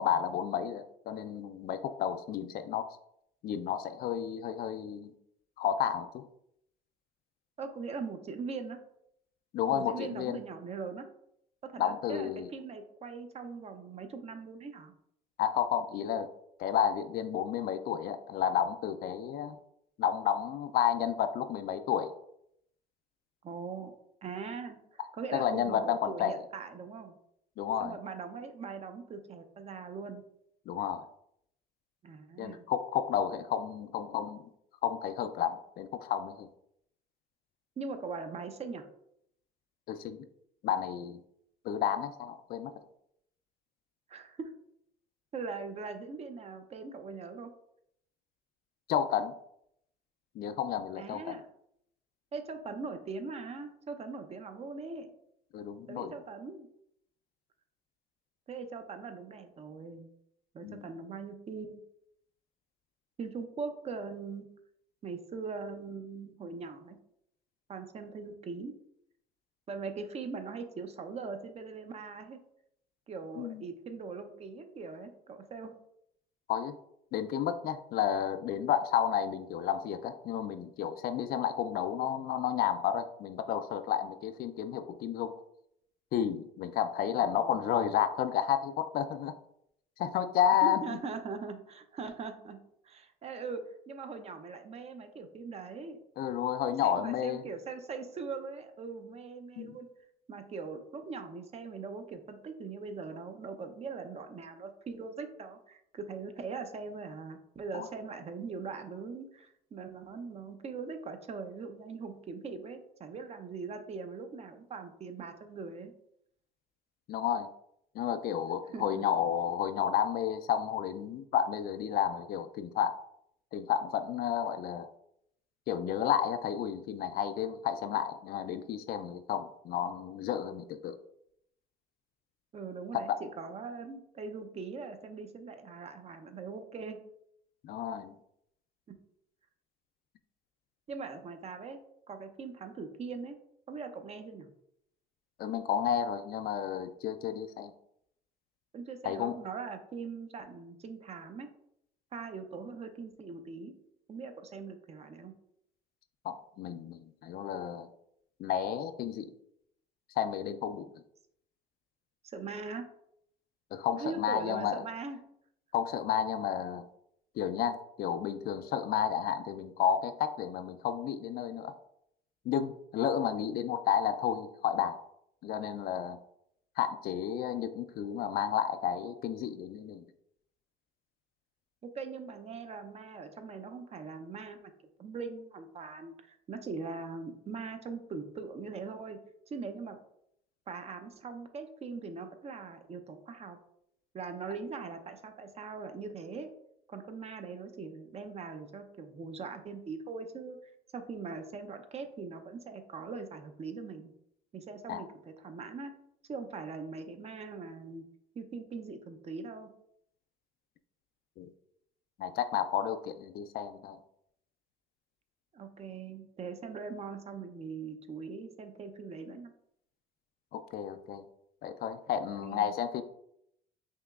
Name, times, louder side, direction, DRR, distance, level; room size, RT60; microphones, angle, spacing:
voice 1, 0.0-2.9 3.4-5.1 5.6-6.2 9.5-10.4 11.8-12.5 15.4-16.3 16.6-19.6 20.0-22.1 25.3-26.3 27.6-28.0 30.7-31.1 32.4-34.4 34.8-36.5 39.9-40.3 40.6-41.2 41.6-42.7 48.9-49.3 50.4-51.4 55.5-56.1 60.6-60.9 73.4-73.6 76.5-76.8 77.1-85.3 86.1-89.4 90.0-91.0 96.2-97.4 99.6-99.7 107.7-107.9 117.1-117.5 117.9-123.0 123.5-124.9 125.7-131.0 132.9-133.2 137.6-138.1 145.4-147.7 149.0-149.3 156.2-157.9 158.4-159.3 160.2-160.9 163.7-164.8 165.7-166.8 167.4-171.7 172.5-175.0 175.4-176.2 176.8-180.0 204.9-205.0 211.4-211.5 212.2-214.0 220.5-221.2 221.6-223.0, left 9 dB, 60° left, 10 dB, 0.4 m, -31 dB
voice 2, 7.6-8.8 9.7-11.1 11.6-14.9 23.4-27.1 27.8-30.2 32.0-32.6 37.8-38.9 44.1-44.5 45.3-47.5 51.0-51.4 52.3-55.1 55.9-56.7 58.5-60.1 60.5-61.8 63.2-64.5 65.0-67.0 67.7-68.7 69.7-72.4 73.1-75.7 87.2-87.6 90.6-92.6 92.8-96.0 96.8-99.9 100.3-115.9 118.7-119.0 132.5-137.0 138.9-139.0 140.9-141.8 142.1-143.4 143.7-144.5 148.7-151.5 152.1-153.7 154.1-155.3 162.2-162.9 163.9-165.2 181.8-184.7 185.0-189.2 189.5-190.0 190.7-193.6 194.1-196.5 196.9-200.6 200.9-204.1 204.5-205.9 206.3-208.0 208.4-209.7 215.5-219.5 222.4-222.7, right 4 dB, 35° right, 7 dB, 0.6 m, -41 dB
5.4 x 2.9 x 2.4 m, 0.73 s
supercardioid pair, 90°, 17 cm